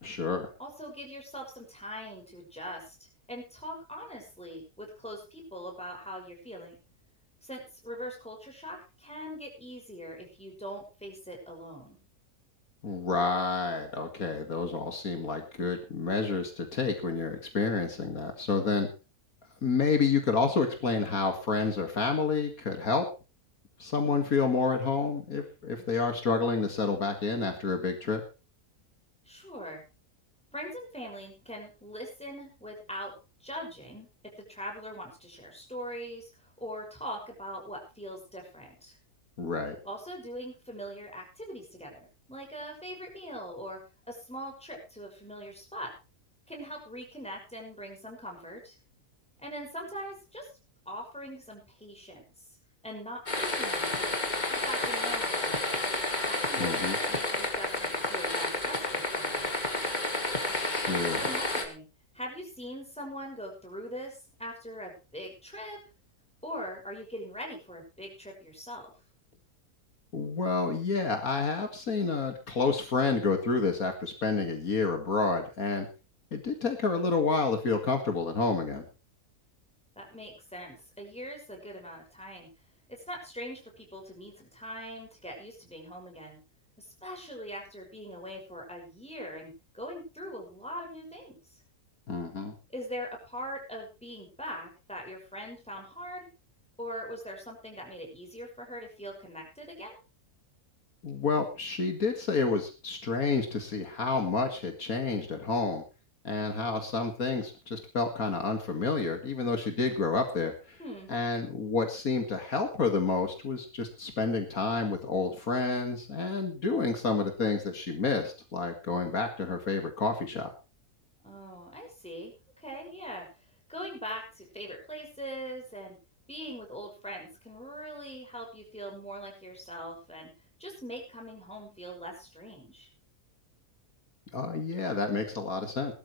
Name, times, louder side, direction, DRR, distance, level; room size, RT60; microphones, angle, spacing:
voice 1, 0.0-0.5 12.8-18.9 19.6-23.0 23.8-28.2 39.4-39.8 56.6-57.0 60.5-61.3 70.1-75.9 76.3-78.8 92.1-92.5 101.0-105.8 106.2-110.8 111.1-120.5 134.3-135.9, left 4 dB, 70° left, 5 dB, 2.5 m, -29 dB
voice 2, 0.6-3.0 3.3-6.8 7.4-12.0 29.3-29.8 30.5-33.1 33.4-34.1 34.4-39.0 39.8-43.8 44.1-45.9 46.5-48.7 49.4-50.5 50.9-52.2 52.8-54.1 54.5-55.8 56.3-59.5 61.1-61.8 62.1-65.8 66.4-68.8 80.0-82.5 82.9-86.4 86.8-91.6 92.7-96.3 96.8-100.0 110.8-111.1 121.2-123.3 123.7-126.0 126.3-130.3 130.6-132.9, equal, 5° left, 1 dB, 6.0 m, -42 dB
sound 1, 53.3-61.7, left 2 dB, 30° left, 2.6 m, -30 dB
20.5 x 12.5 x 3.2 m, 0.31 s
omnidirectional pair, 1.6 m